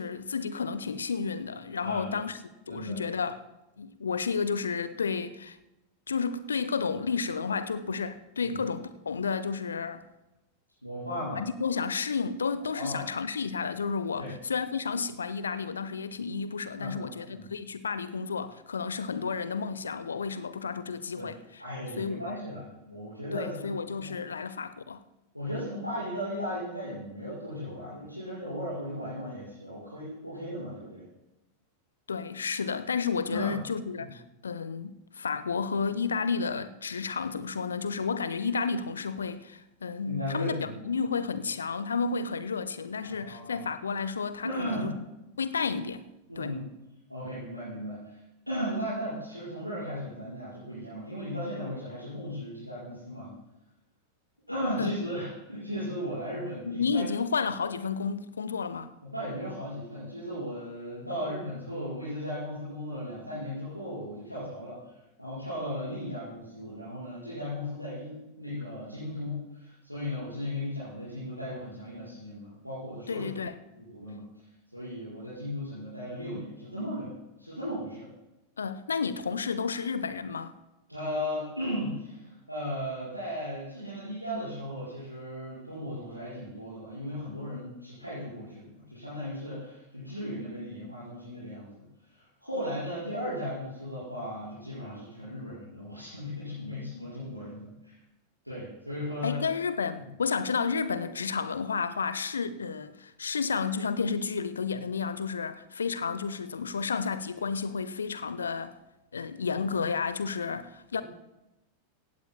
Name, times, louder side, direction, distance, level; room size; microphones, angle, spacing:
voice 1, 0.0-2.4 2.7-3.4 3.8-5.6 6.1-10.0 11.3-21.4 22.0-22.3 23.3-25.0 32.1-44.9 45.4-46.1 46.4-46.5 54.8-55.0 56.6-58.9 73.1-73.5 78.6-80.5 99.2-108.8 109.1-111.0, left 5 dB, 70° left, 0.6 m, -31 dB
voice 2, 2.7-3.0 8.4-8.6 10.8-11.4 12.7-13.0 14.2-14.3 16.8-17.1 17.3-17.5 21.2-21.3 21.6-24.1 25.3-31.0 33.3-33.6 34.0-34.1 40.0-40.9 43.0-43.6 44.4-44.9 46.3-46.6 47.1-48.2 48.5-53.3 54.5-57.0 59.0-64.8 65.2-73.3 73.8-74.2 74.7-78.1 80.9-97.9 98.4-99.4, equal, 90° left, 5.2 m, -36 dB
17.0 x 16.0 x 2.3 m
figure-of-eight pair, 90°, 0 cm